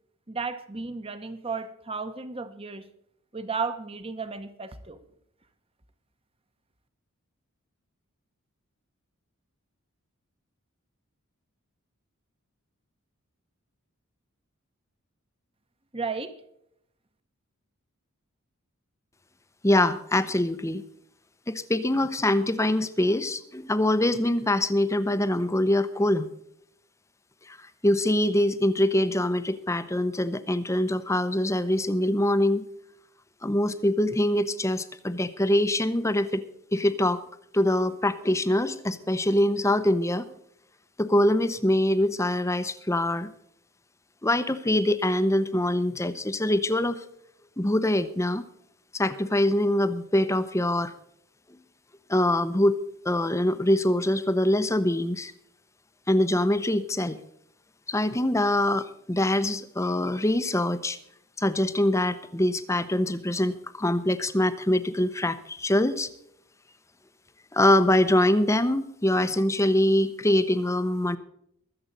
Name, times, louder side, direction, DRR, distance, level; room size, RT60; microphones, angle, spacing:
voice 1, 0.3-2.9 3.3-5.0 15.9-16.3, right 4 dB, 25° right, 10 dB, 1.0 m, -34 dB
voice 2, 19.6-20.8 21.5-26.3 27.5-27.6 27.8-32.6 33.4-36.4 36.7-37.2 37.5-40.2 41.0-43.3 44.2-47.0 47.6-48.4 48.9-50.9 52.1-52.7 53.0-55.3 56.1-57.2 57.9-61.0 61.4-66.1 67.5-71.2, left 1 dB, 15° left, 12 dB, 0.7 m, -24 dB
22.5 x 7.8 x 4.1 m, 0.74 s
head